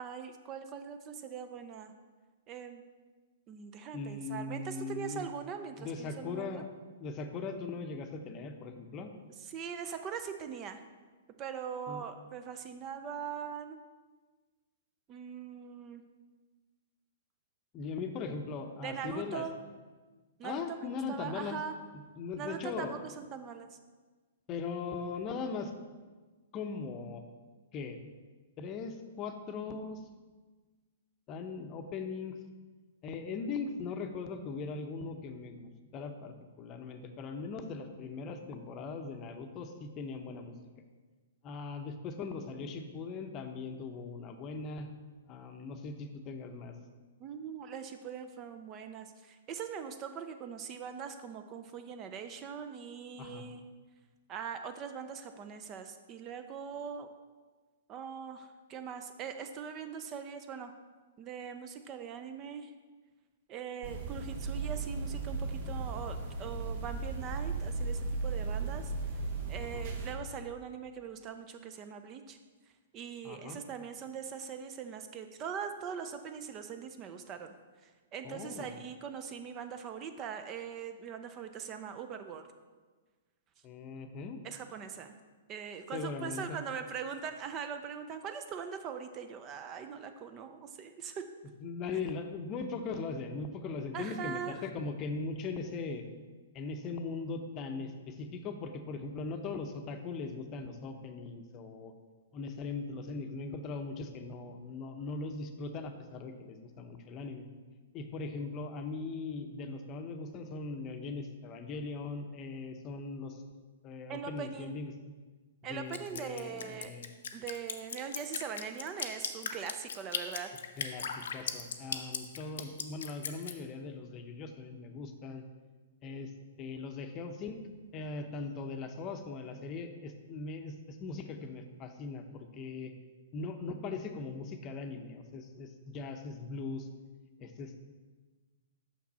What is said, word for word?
Ay, ¿cuál, cuál otra sería buena? Em, mm, déjame pensar. ¿Mientras tú tenías alguna? Mm, de Mientras pienso alguna Sakura, yo. de Sakura tú no llegaste a tener, por ejemplo. Sí, de Sakura sí tenía, pero Mm, me fascinaban. mm, Y a mí, por ejemplo, de así de las... Naruto. Ah, Naruto me no eran tan gustaba. malas. Ajá. De de Naruto tampoco hecho, son tan malas. pero nada más como que tres, cuatro tan openings. Eh, endings, no recuerdo que hubiera alguno que me gustara particularmente, pero al menos de las primeras temporadas de Naruto sí tenían buena música. Ah, después cuando salió Shippuden también tuvo una buena. Ah, no sé si tú tengas más. Mm, las Shippuden fueron buenas. Esas me gustó porque conocí bandas como Kung Fu Generation Ajá. y ah, otras bandas japonesas. Y luego, oh, ¿qué más? Eh, estuve viendo series, bueno, de música de anime. Eh, Kurohitsuji, así, música un poquito, o, o Vampire Night, así de ese tipo de bandas. Eh, luego salió un anime que me gustaba mucho que se llama Bleach. Y Ajá. esas también son de esas series en las que todas, todos los openings y los endings me gustaron. Entonces Oh. allí conocí mi banda favorita. Eh, mi banda favorita se llama Uberworld. Ujú. Es japonesa. Eh, cuando, por eso Seguramente. cuando me preguntan, ajá, me preguntan, ¿cuál es tu banda favorita? Y yo, ay, no la conoces. Nadie, la- muy pocos lo hacen, muy pocos lo hacen. Tienes que Ajá. meterte como que mucho en ese, en ese mundo tan específico, porque por ejemplo, no todos los otaku les gustan los openings o, o necesariamente los endings. Me he encontrado muchos que no, no, no los disfrutan a pesar de que les gusta mucho el anime. Y por ejemplo, a mí de los que más me gustan son Neon Genesis Evangelion, eh, son los eh, El openings y opening. endings El de, opening de, de de Neon Genesis Evangelion es un clásico, la verdad. clasicazo. Am, todo, bueno, la gran mayoría de los de JoJo's también me gustan. Este, los de Hellsing, eh, tanto de las ovas como de la serie, es, me- es, es música que me fascina porque no, no parece como música de anime, o sea, es, es jazz, es blues, es,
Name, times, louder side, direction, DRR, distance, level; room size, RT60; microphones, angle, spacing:
voice 1, 0.0-1.9 2.5-2.8 3.5-6.6 9.5-10.8 11.4-13.8 15.1-16.0 18.8-19.5 20.4-21.7 22.4-23.7 47.2-53.7 54.3-57.1 57.9-60.7 61.2-62.7 63.5-68.9 69.5-72.4 72.9-77.5 78.1-82.5 84.4-85.1 85.5-91.3 93.9-94.6 114.1-114.8 115.6-117.0 117.3-120.6, right 7 dB, 30° right, 8 dB, 0.5 m, -41 dB
voice 2, 3.9-5.3 5.8-6.7 7.0-9.1 11.9-12.0 17.7-19.5 20.4-21.6 22.2-23.0 24.5-25.7 26.5-27.2 27.7-28.0 28.6-30.0 31.3-32.4 33.0-40.5 41.4-44.9 45.3-46.7 53.2-53.5 69.7-69.8 73.2-73.6 78.2-78.8 83.6-84.4 85.9-86.6 91.6-96.0 96.5-101.9 102.3-107.4 107.9-113.4 113.8-114.9 115.7-117.1 120.8-125.4 126.0-126.3 126.6-127.6 127.9-132.9 133.3-136.9 137.4-137.8, left 4 dB, 30° left, 6 dB, 0.7 m, -40 dB
sound 1, 63.8-70.1, right 3 dB, 50° right, 1.1 m, -36 dB
Drip, 115.9-123.5, left 6 dB, 75° left, 0.6 m, -37 dB
5.9 x 5.9 x 4.2 m, 1.3 s
hypercardioid pair, 125°, 0 cm